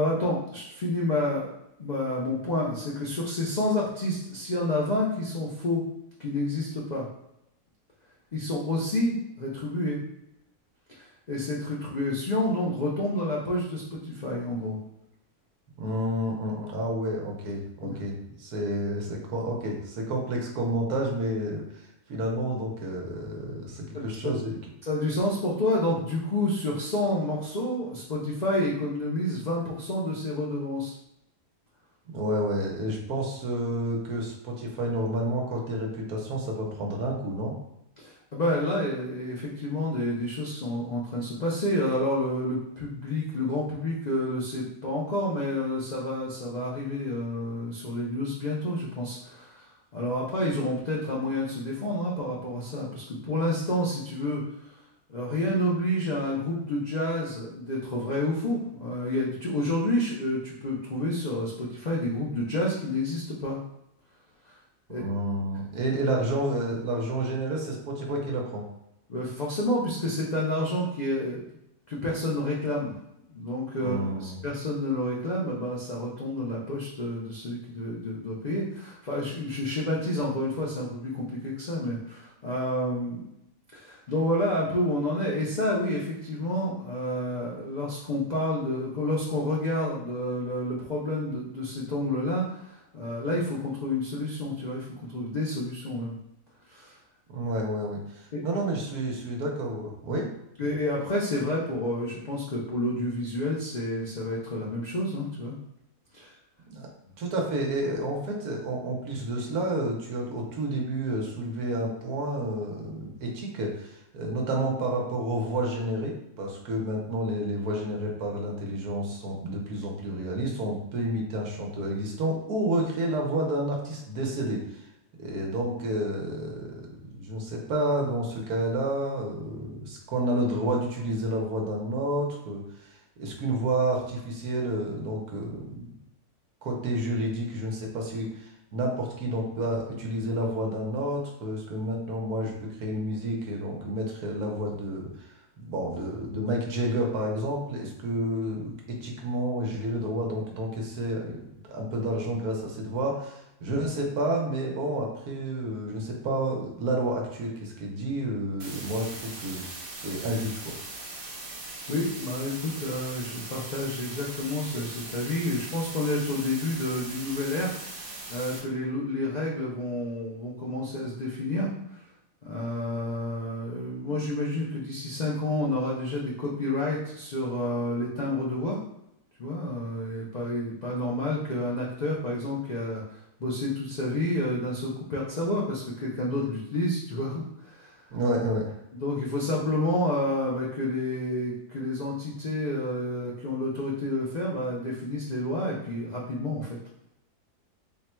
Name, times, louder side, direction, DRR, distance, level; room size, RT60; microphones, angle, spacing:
voice 1, 0.0-1.5 1.8-5.8 6.2-7.1 8.3-10.0 10.9-14.8 17.8-17.9 23.9-24.4 24.8-30.9 38.0-54.7 55.1-63.6 64.4-64.5 64.9-65.1 69.1-71.4 71.9-73.0 73.3-83.2 83.7-96.1 96.7-97.0 98.3-98.4 100.6-105.5 106.1-106.3 161.9-167.7 168.3-171.7 172.4-178.8 179.4-187.9 189.0-196.8, left 1 dB, 75° left, -4 dB, 0.4 m, -29 dB
voice 2, 15.8-18.1 18.4-24.6 32.1-37.5 64.9-68.6 73.8-74.4 97.3-100.3 106.7-106.9 107.2-124.9 125.2-126.8 127.2-135.9 136.6-151.4 151.7-160.7 188.1-188.7, right 1 dB, 75° right, 0 dB, 1.3 m, -30 dB
sound 1, 158.6-168.6, right 2 dB, 45° right, 0.8 m, -40 dB
3.7 x 2.1 x 4.3 m, 0.82 s
omnidirectional pair, 1.7 m